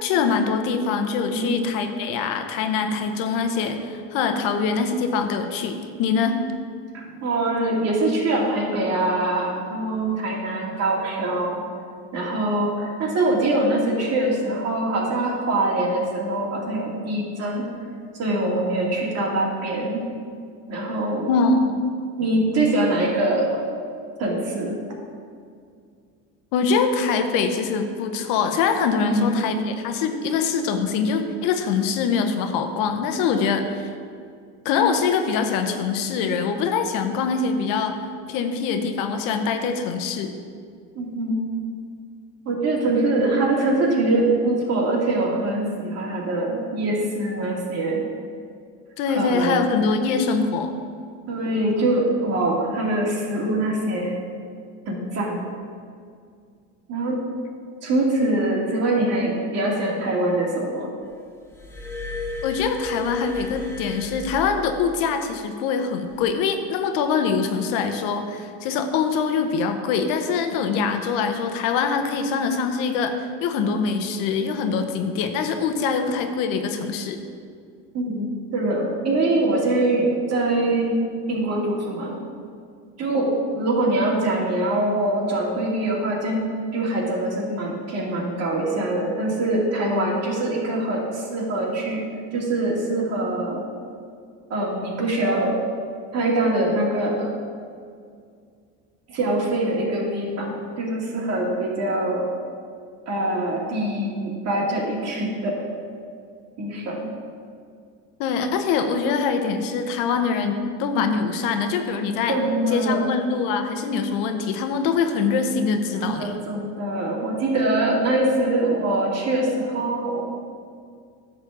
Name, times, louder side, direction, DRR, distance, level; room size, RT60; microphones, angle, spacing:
voice 1, 0.0-6.4 21.3-21.7 26.5-33.9 34.6-38.0 38.3-40.3 49.0-50.7 62.4-77.2 108.2-112.4 112.7-116.3, left 5 dB, 75° left, 6 dB, 1.0 m, -23 dB
voice 2, 6.9-11.6 12.1-17.6 18.1-20.0 20.7-21.3 22.2-23.6 24.2-24.7 29.1-29.3 41.0-41.4 42.4-48.0 49.1-49.9 51.3-54.1 54.9-55.4 56.9-57.2 57.8-60.9 77.9-78.3 78.5-81.0 81.3-82.2 83.0-86.4 86.7-92.0 92.3-93.6 94.5-95.6 96.1-97.3 99.1-102.3 103.1-105.6 106.6-107.0 112.3-113.1 115.9-120.2, right 2 dB, 50° right, -2 dB, 2.5 m, -23 dB
Glass, 61.5-65.1 66.1-66.3, left 2 dB, 5° left, 1.5 m, -33 dB
10.0 x 4.3 x 7.1 m, 2.2 s
supercardioid pair, 110°, 33 cm